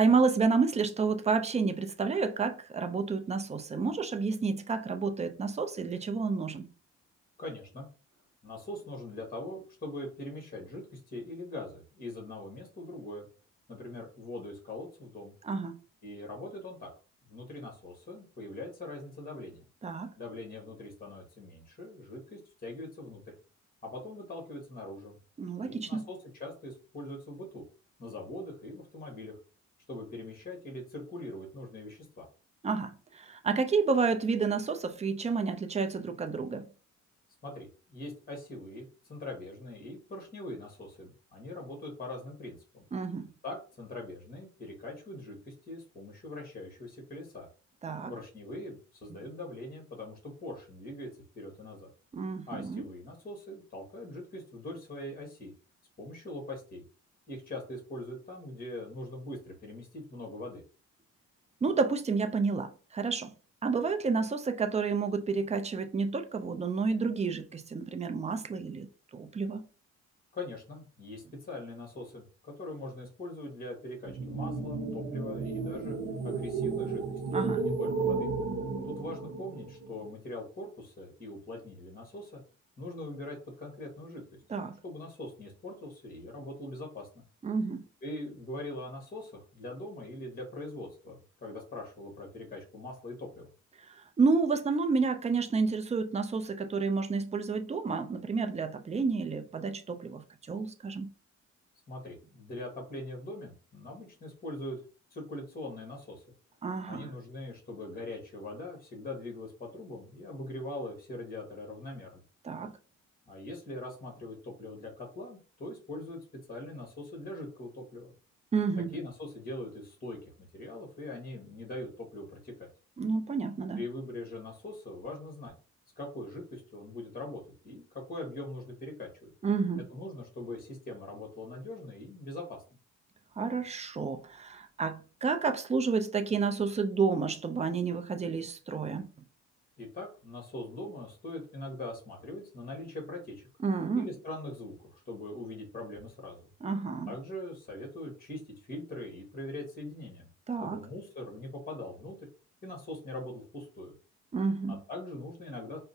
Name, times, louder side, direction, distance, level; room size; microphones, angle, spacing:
voice 1, 0.0-6.7 15.4-15.8 19.8-20.1 25.4-26.0 32.6-36.7 42.9-43.3 47.8-48.1 49.1-49.2 52.1-52.8 61.6-63.3 63.6-68.9 69.1-69.7 77.3-77.6 84.5-84.8 87.4-87.8 94.2-101.1 106.6-107.1 112.4-112.7 118.5-118.9 123.0-123.8 129.4-129.8 133.4-139.1 143.6-144.1 146.6-147.1 150.5-150.8 154.3-154.8, right 4 dB, 20° right, 0.5 m, -30 dB
voice 2, 7.4-7.9 8.4-13.3 13.7-15.3 16.0-16.9 17.3-19.6 20.2-23.3 23.8-25.2 25.6-27.6 28.0-29.4 29.9-32.3 37.4-42.8 43.4-47.5 48.1-51.1 51.3-51.9 52.5-55.5 56.0-56.8 57.3-60.6 70.3-76.0 76.2-78.3 78.8-82.4 82.8-84.2 84.8-87.2 88.0-93.5 101.9-104.8 105.1-106.2 106.9-112.2 113.3-116.2 116.5-118.1 118.9-122.7 123.8-125.5 126.0-129.3 129.9-132.6 139.8-143.5 143.9-146.5 147.1-150.3 150.6-152.3 152.6-153.9 154.7-155.8, left 1 dB, 30° left, 1.5 m, -42 dB
sound 1, 74.0-80.0, right 4 dB, 70° right, 0.8 m, -33 dB
4.6 x 2.1 x 2.7 m
cardioid pair, 90°, 30 cm